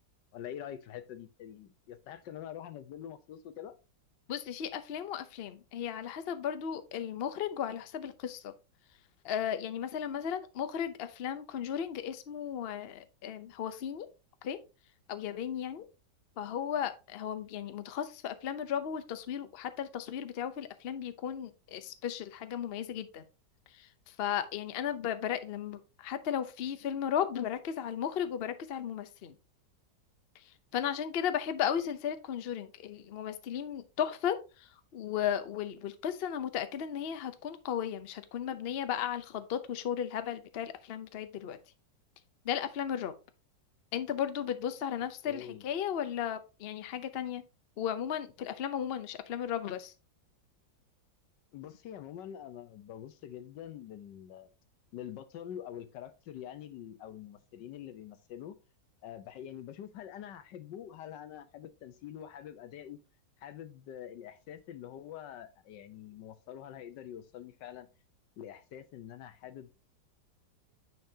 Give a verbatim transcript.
ولا ايه رايك في الحته دي؟ يعني يستحق ان انا اروح انزل له مخصوص وكده؟ بص، في افلام وافلام، هي على حسب برضو المخرج وعلى حسب القصة. آه يعني مثلا مثلا مخرج افلام كونجورينج اسمه آه آه هو صيني، اوكي، او ياباني يعني. فهو هو يعني متخصص في افلام الرعب والتصوير، وحتى التصوير بتاعه في الافلام بيكون سبيشال، حاجة مميزة جدا. فيعني انا ب- برا... لما حتى لو في فيلم رعب بركز على المخرج وبركز على الممثلين. فانا عشان كده بحب قوي سلسله كونجورينج، الممثلين تحفه. و... وال... والقصه انا متاكده ان هي هتكون قويه، مش هتكون مبنيه بقى على الخضات وشغل الهبل بتاع الافلام بتاعت دلوقتي. ده الافلام الرعب. انت برضو بتبص على نفس اوكي. الحكايه ولا يعني حاجه تانية؟ وعموما في الافلام عموما، مش افلام الرعب بس. بصي عموما انا ببص جدا لل... للبطل او الكاركتر، يعني ال- او الممثلين اللي بيمثلوا. آه، بح... يعني بشوف هل انا هحبه، هل انا حابب تمثيله، حابب اداؤه، حابب آه، الاحساس اللي هو يعني موصله، هل هيقدر يوصلني فعلا لاحساس ان انا حابب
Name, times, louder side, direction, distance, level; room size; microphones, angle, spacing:
voice 1, 0.3-3.7 45.0-45.7 51.5-54.5 54.9-58.6 59.0-63.0 63.4-67.9 68.4-69.7, left 10 dB, 80° left, 1.5 m, -45 dB
voice 2, 4.3-8.5 9.2-14.1 14.4-14.6 15.1-15.9 16.4-23.2 23.8-23.9 24.2-29.4 30.7-34.7 34.9-41.6 42.4-43.1 43.9-47.4 47.8-49.9, left 9 dB, 55° left, 0.6 m, -35 dB
9.5 x 4.6 x 2.7 m
omnidirectional pair, 1.9 m